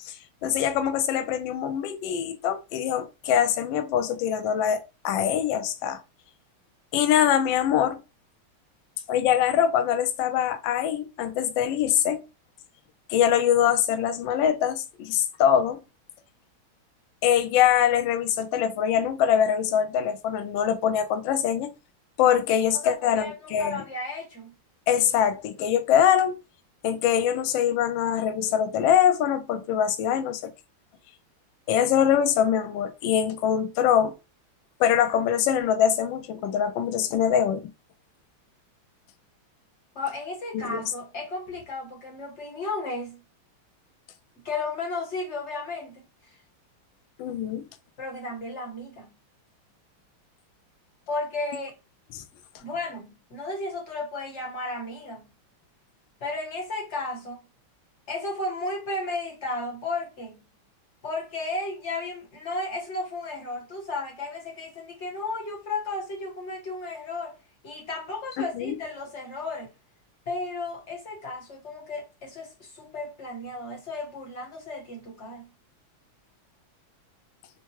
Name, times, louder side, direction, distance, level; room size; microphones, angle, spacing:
voice 1, 0.4-6.0 6.9-8.0 9.1-12.2 13.1-15.8 17.2-21.7 22.2-23.8 24.9-26.3 26.8-30.5 31.7-34.1 34.8-37.6 40.5-40.8 47.2-47.7 52.1-52.2 68.6-68.7, left 9 dB, 75° left, 1.2 m, -23 dB
voice 2, 22.7-24.5 39.9-43.2 44.4-46.4 48.0-49.2 51.1-51.8 52.6-55.3 56.2-57.4 58.1-60.5 61.0-67.4 67.6-69.7 70.3-75.5, left 2 dB, 45° left, 1.0 m, -34 dB
4.5 x 2.1 x 2.9 m
omnidirectional pair, 2.3 m